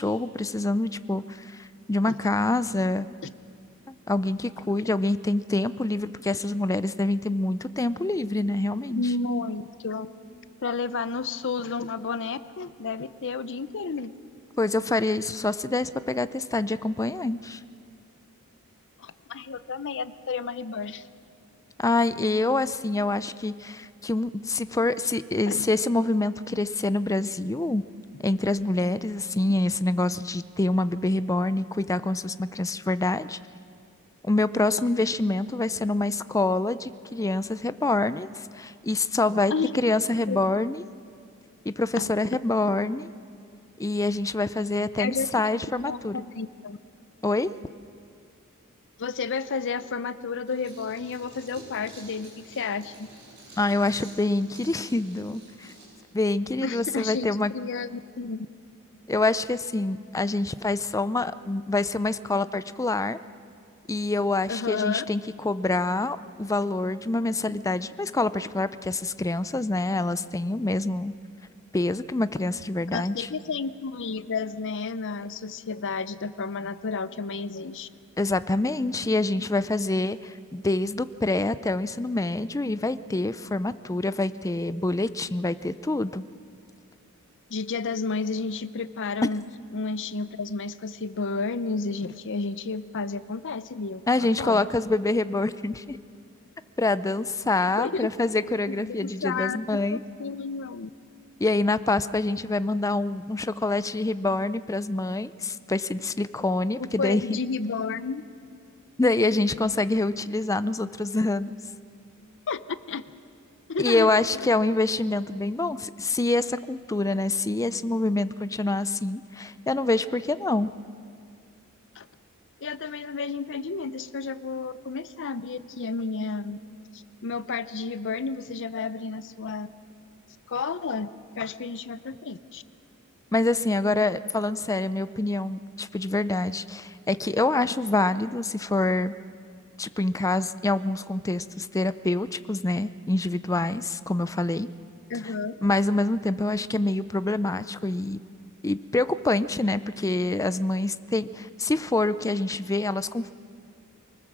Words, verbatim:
cachorro precisando, tipo, de uma casa, alguém que cuide, alguém que tem tempo livre, porque essas mulheres devem ter muito tempo livre, né? Realmente. Muito. Para levar no SUS uma boneca, deve ter o dia inteiro livre. Pois eu faria isso só se desse para pegar atestado de acompanhante. Ai, eu também adoraria uma Rebirth. Ai, eu, assim, eu acho que, que um, se for, se, se esse movimento crescer no Brasil, entre as mulheres, assim, esse negócio de ter uma bebê reborn e cuidar como se fosse uma criança de verdade, o meu próximo investimento vai ser numa escola de crianças reborns, e só vai ter criança reborn e professora reborn, e a gente vai fazer até ensaio de formatura. Oi? Você vai fazer a formatura do reborn e eu vou fazer o parto dele. O que, que você acha? Ah, eu acho bem querido. Bem querido, você vai ter uma... Eu acho que assim, a gente faz só uma... Vai ser uma escola particular e eu acho uhum. que a gente tem que cobrar o valor de uma mensalidade de uma escola particular, porque essas crianças, né, elas têm o mesmo peso que uma criança de verdade. Elas têm que ser incluídas, né, na sociedade da forma natural que a mãe existe. Exatamente, e a gente vai fazer desde o pré até o ensino médio e vai ter formatura, vai ter boletim, vai ter tudo. De Dia das Mães a gente prepara um, um lanchinho para as mães com as reborns, a gente, a gente faz e acontece ali. A gente coloca as bebê reborn para dançar, para fazer coreografia de Dia das Mães. E aí na Páscoa a gente vai mandar um, um chocolate de reborn para as mães, vai ser de silicone, porque daí de reborn. Daí a gente consegue reutilizar nos outros anos. E eu acho que é um investimento bem bom. Se, se essa cultura, né, se esse movimento continuar assim, eu não vejo por que não. Eu também não vejo impedimento. Acho que eu já vou começar a abrir aqui a minha, o meu parto de reborn. Você já vai abrir na sua escola? Eu acho que a gente vai pra frente. Mas assim, agora, falando sério, a minha opinião, tipo, de verdade, é que eu acho válido, se for, tipo, em caso, em alguns contextos terapêuticos, né, individuais, como eu falei, uhum. mas ao mesmo tempo eu acho que é meio problemático e, e preocupante, né, porque as mães têm, se for o que a gente vê, elas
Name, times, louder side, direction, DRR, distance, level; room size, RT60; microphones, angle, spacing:
voice 1, 0.0-3.1 3.9-9.0 14.6-17.6 21.8-27.8 28.2-33.4 34.2-40.8 41.7-43.1 43.8-46.2 47.2-47.5 53.6-55.7 56.1-57.5 59.1-63.2 63.9-71.1 71.7-73.3 78.2-86.3 89.2-89.3 94.1-96.0 96.8-100.0 101.4-107.2 109.0-111.5 113.8-120.7 133.3-139.1 139.8-144.7 145.6-148.2 148.6-153.3, left 2 dB, 15° left, 14 dB, 0.4 m, -26 dB
voice 2, 8.9-10.1 10.6-14.1 19.0-21.0 25.5-25.6 39.5-39.8 40.3-40.4 42.0-42.1 45.0-45.3 45.8-46.8 49.0-52.9 56.6-58.5 64.5-65.0 72.9-77.9 87.5-89.4 89.7-94.7 97.8-98.1 98.7-100.9 106.8-108.2 112.5-113.1 113.7-114.5 122.0-122.1 122.6-126.6 126.9-129.7 130.5-131.1 131.4-132.6 145.1-145.5, left 4 dB, 55° left, 14 dB, 0.7 m, -31 dB
sound 1, 50.5-55.9, right 2 dB, 55° right, 7.3 m, -49 dB
24.0 x 19.5 x 7.4 m, 2.3 s
head